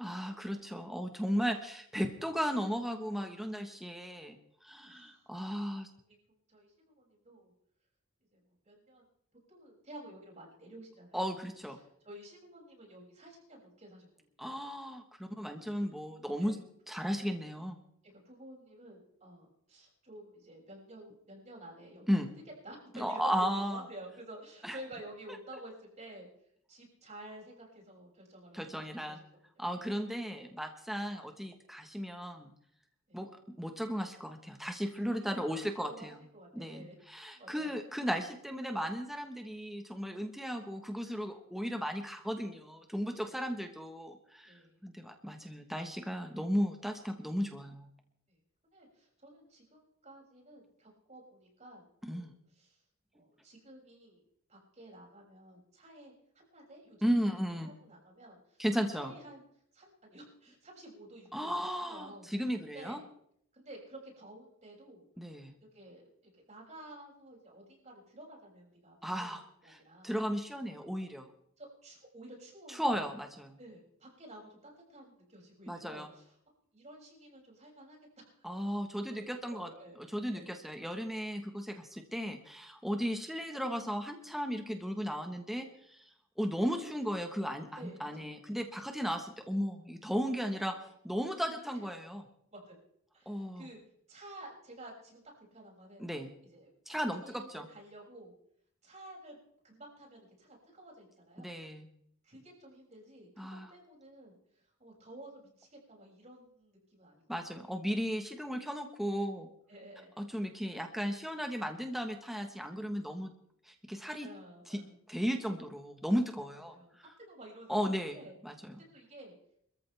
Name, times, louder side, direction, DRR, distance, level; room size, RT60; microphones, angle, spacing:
voice 1, 0.0-4.4 4.6-5.9 11.1-11.8 14.4-16.6 16.9-17.8 22.1-22.3 22.9-23.8 24.6-24.8 28.5-29.2 29.6-32.5 33.1-36.2 36.5-47.9 52.0-52.3 57.0-57.7 58.6-59.1 61.3-63.0 65.2-65.5 69.0-69.4 69.7-71.3 72.7-73.6 75.7-76.1 78.4-79.7 80.0-86.1 86.4-90.7 91.0-92.2 93.3-93.6 96.0-96.3 96.9-97.7 101.4-101.9 103.4-103.7 107.3-109.5 110.2-113.3 113.6-114.3 114.7-114.8 115.1-116.8 117.7-118.2 118.4-118.7, equal, ahead, 4 dB, 1.2 m, -35 dB
voice 2, 4.8-5.3 6.1-6.2 6.5-7.5 8.3-9.0 9.5-11.5 11.8-14.1 14.4-14.6 15.3-15.8 16.4-16.6 18.0-22.1 22.6-26.3 26.7-29.2 29.5-29.9 33.1-33.2 35.1-35.5 35.7-37.0 37.3-37.7 43.2-43.7 44.4-44.8 48.3-48.4 48.7-52.8 53.1-54.2 54.5-57.3 57.6-58.7 58.9-59.4 59.7-61.6 61.9-62.3 62.7-63.0 63.5-65.1 65.7-69.4 69.6-70.2 71.6-73.0 73.6-76.4 76.7-78.4 79.1-80.0 80.3-80.5 82.9-83.1 87.8-88.6 91.4-91.5 92.5-92.8 93.1-93.8 94.1-96.1 96.4-96.7 97.1-98.3 98.8-99.4 99.6-101.6 102.2-107.2 109.7-110.1 114.2-114.9 116.7-119.3, right 1 dB, 30° right, -1 dB, 6.4 m, -52 dB
26.0 x 14.5 x 3.4 m, 0.70 s
head